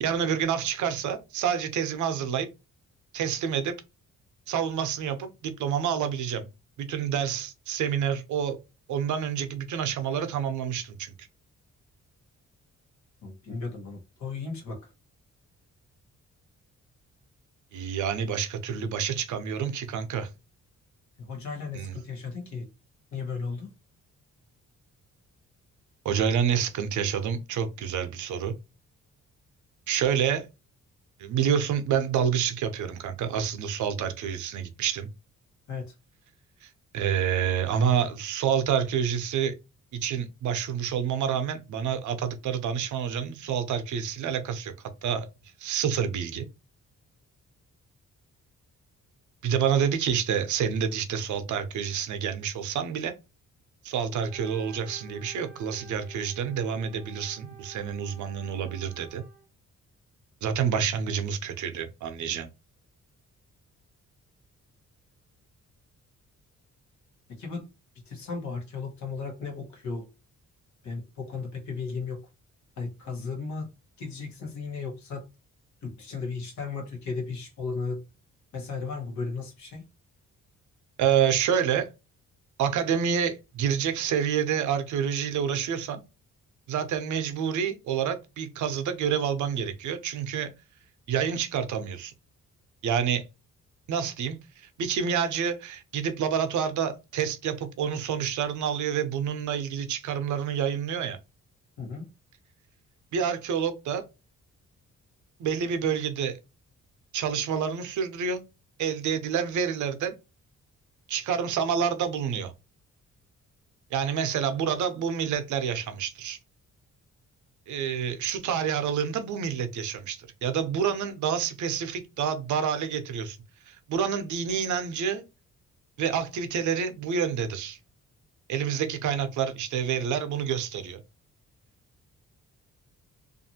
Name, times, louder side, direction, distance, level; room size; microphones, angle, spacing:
voice 1, 0.0-2.5 3.1-3.8 4.5-6.5 6.8-8.6 8.9-11.1 17.7-20.3 21.7-21.9 26.0-28.5 29.9-30.5 31.2-35.1 36.6-39.6 39.9-44.7 45.0-45.3 45.6-46.5 49.4-53.1 53.8-59.2 60.4-62.5 81.0-81.9 82.6-86.0 86.7-90.5 91.1-92.1 92.8-93.2 93.9-94.4 94.8-101.2 103.1-104.1 105.4-106.4 107.1-108.4 108.8-110.1 111.1-112.5 113.9-116.4 117.7-123.4 123.7-125.2 126.0-127.8 128.5-131.0, right 8 dB, 75° right, 0.6 m, -28 dB
voice 2, 13.2-14.9 21.2-22.7 23.1-23.7 35.7-35.9 67.3-67.6 68.1-70.1 70.8-72.3 72.8-73.7 74.0-75.3 75.8-78.0 78.5-79.8 101.8-102.1, left 4 dB, 70° left, 1.0 m, -35 dB
Wind instrument woodwind instrument, 54.3-59.5, right 7 dB, 35° right, 0.5 m, -50 dB
2.6 x 2.4 x 2.7 m
wide cardioid pair, 165°, 30 cm